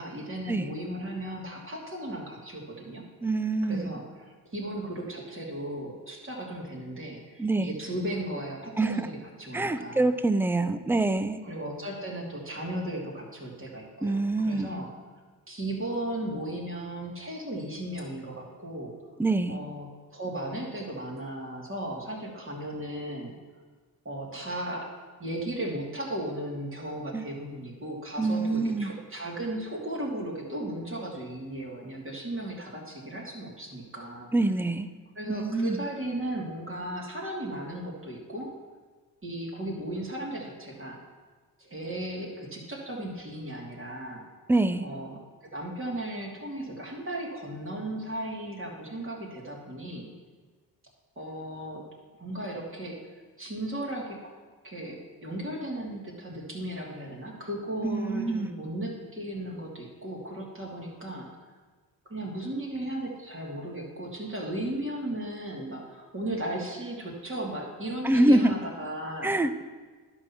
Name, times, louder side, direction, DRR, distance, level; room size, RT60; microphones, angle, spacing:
voice 1, 0.0-3.0 3.6-10.1 11.4-14.9 15.5-18.9 19.5-23.3 24.0-24.9 25.2-34.3 35.1-38.5 39.2-41.0 41.6-44.2 44.8-50.1 51.2-51.8 52.2-53.0 53.4-54.2 54.6-61.3 62.0-69.3, right 1 dB, 30° right, -2 dB, 2.8 m, -36 dB
voice 2, 3.2-3.9 7.4-7.7 8.8-9.0 9.5-11.4 14.0-14.8 19.2-19.6 27.1-27.2 28.2-28.9 34.3-34.9 35.3-35.9 44.5-44.9 57.8-58.5 68.0-68.5 69.2-69.6, right 2 dB, 5° right, 11 dB, 0.5 m, -25 dB
11.0 x 4.5 x 7.2 m, 1.4 s
supercardioid pair, 60°, 42 cm